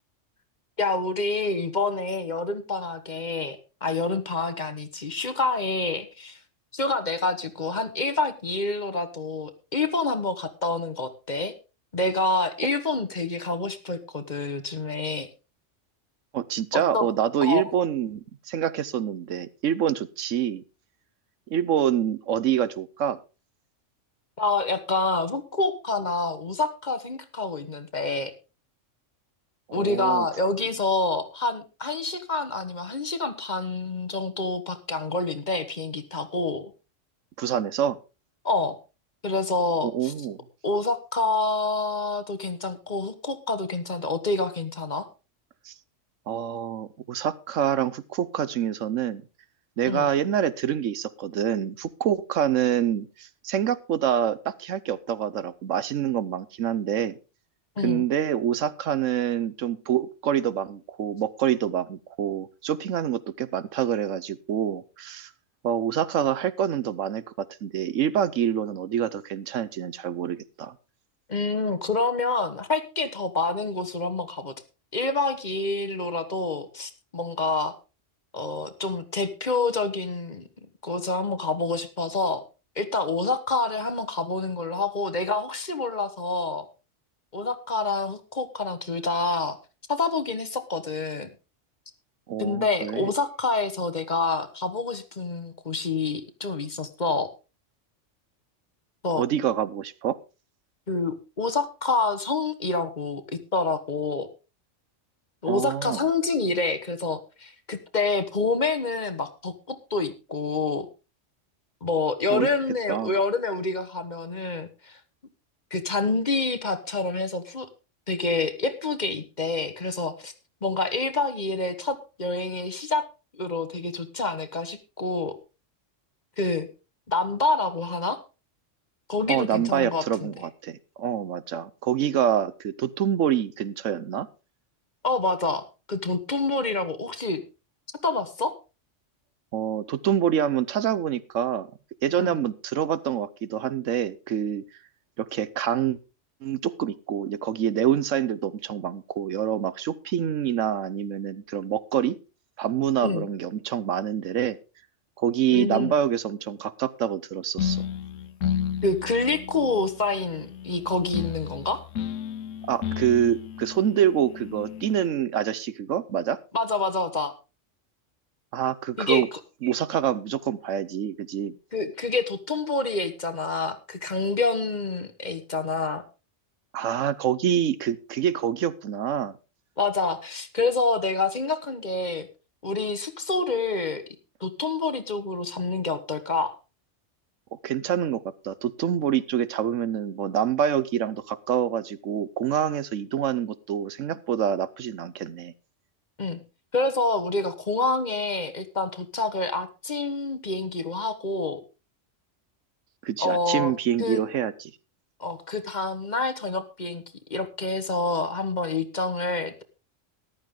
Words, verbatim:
야, 우리 이번에 여름방학에, 아, 여름방학이 아니지, 휴가에, 휴가 내가지고 한 일 박 이 일로라도 일본 한번 갔다 오는 거 어때? 내가 일본 되게 가고 싶어 했거든, 요즘에. 어, 진짜? 어, 어떤, 나도 어, 일본 생각했었는데, 일본 좋지. 일본 어디가 좋을까? 나 약간 후쿠오카나 오사카 생각하고 있는데, 어, 우리가 여기서 한, 한 시간 아니면 한 시간 반 정도밖에 안 걸린대, 비행기 타고. 부산에서? 어, 그래서 오, 오사카도 괜찮고 후쿠오카도 괜찮은데 어디가 괜찮아? 어, 오사카랑 후쿠오카 중에서는 내가 응. 옛날에 들은 게 있었거든. 후쿠오카는 생각보다 딱히 할 게 없다고 하더라고. 맛있는 건 많긴 한데, 응. 근데 오사카는 좀 볼거리도 많고, 먹거리도 많고, 쇼핑하는 것도 꽤 많다 그래가지고, 어, 오사카가 할 거는 더 많을 것 같은데, 일 박 이 일로는 어디가 더 괜찮을지는 잘 모르겠다. 음, 그러면 할 게 더 많은 곳으로 한번 가보자. 일 박 이 일로라도 뭔가, 어, 좀 대표적인 곳을 한번 가보고 싶어서 일단 오사카를 한번 가보는 걸로 하고 내가 혹시 몰라서 오사카랑 후쿠오카랑 둘 다 찾아보긴 했었거든. 어, 근데 그래. 오사카에서 내가 가보고 싶은 곳이 좀 있었어. 어, 어디가 가보고 싶어? 그 오사카 성이라고 있더라고. 오사카 어, 상징이래. 그래서 그때 봄에는 막 벚꽃도 있고, 뭐 오, 여름에 좋겠다. 여름에 우리가 가면은 그 잔디밭처럼 해서 푸, 되게 예쁘게 있대. 그래서 뭔가 일 박 이 일의 첫 여행의 시작으로 되게 좋지 않을까 싶고, 그 남바라고 하나? 어, 거기도 괜찮은 것 남바역 들어본 것 같은데. 같아. 어, 맞아. 거기가 그 도톤보리 근처였나? 어, 맞아. 그 도톤보리라고 혹시 찾아봤어? 어, 도톤보리 한번 찾아보니까 예전에 응. 한번 들어봤던 것 같기도 한데, 그, 이렇게 강 조금 있고, 이제 거기에 네온 사인들도 엄청 많고, 여러 막 쇼핑이나 아니면은 그런 먹거리? 밤문화 응. 그런 게 엄청 많은 데래. 거기 음, 남바역에서 엄청 가깝다고 들었었어. 그 글리코 사인이 거기 있는 건가? 아, 그, 그 손 들고 그거 뛰는 아저씨 그거? 맞아? 맞아, 맞아, 맞아. 아, 그, 그게, 그거 거- 오사카가 무조건 봐야지, 그지? 그, 그게 도톤보리에 있잖아. 그 강변에 있잖아. 아, 거기, 그, 그게 거기였구나. 맞아. 그래서 내가 생각한 게, 우리 숙소를 도톤보리 쪽으로 잡는 게 어떨까? 어, 괜찮은 것 같다. 도톤보리 쪽에 잡으면은 뭐 남바역이랑도 가까워가지고 공항에서 이동하는 것도 생각보다 나쁘진 않겠네. 응. 그래서 우리가 공항에 일단 도착을 아침 비행기로 하고, 그치, 아침 어, 비행기로 그, 해야지. 어, 그 다음날 저녁 비행기, 이렇게 해서 한번 일정을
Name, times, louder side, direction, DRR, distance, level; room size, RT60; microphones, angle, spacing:
voice 1, 0.8-6.4 6.7-11.5 11.9-15.3 16.7-17.1 17.4-17.6 24.4-28.3 29.7-36.7 38.4-38.8 39.2-40.1 40.6-45.1 49.9-50.1 57.8-58.0 71.3-74.5 74.9-77.7 78.3-80.5 80.8-82.4 82.8-86.6 87.3-89.6 89.9-91.3 92.4-97.3 99.0-99.3 100.9-103.2 103.5-104.3 105.4-110.9 111.8-115.0 115.7-117.7 118.1-120.3 120.6-123.0 123.4-125.3 126.4-126.7 127.1-128.2 129.1-130.3 135.0-135.6 135.9-137.4 138.0-138.5 142.2-142.4 153.0-153.3 155.5-155.9 158.8-161.8 166.5-167.3 169.0-169.2 171.7-176.0 179.8-182.3 182.6-184.0 184.4-186.6 196.2-196.4 196.7-201.6 203.2-203.7 204.0-204.2 205.2-207.0 207.3-209.6, left 3 dB, 40° left, 10 dB, 1.3 m, -27 dB
voice 2, 16.3-18.2 18.5-20.6 21.5-23.2 29.7-30.3 37.4-38.0 39.8-40.4 45.6-45.7 46.3-49.2 49.8-57.2 57.8-65.3 65.6-67.2 67.6-70.7 92.3-93.1 99.2-100.2 105.5-106.0 112.3-112.5 112.9-113.2 129.3-134.3 139.5-141.7 142.0-144.6 145.2-146.0 146.4-152.2 152.6-154.6 155.2-157.9 162.7-166.4 168.5-169.3 169.6-171.6 176.7-179.4 187.6-195.5 203.0-204.7, right 10 dB, 85° right, 17 dB, 1.1 m, -26 dB
sound 1, 157.6-165.1, left 9 dB, 85° left, 1.1 m, -32 dB
14.0 x 11.5 x 3.7 m, 0.31 s
omnidirectional pair, 1.3 m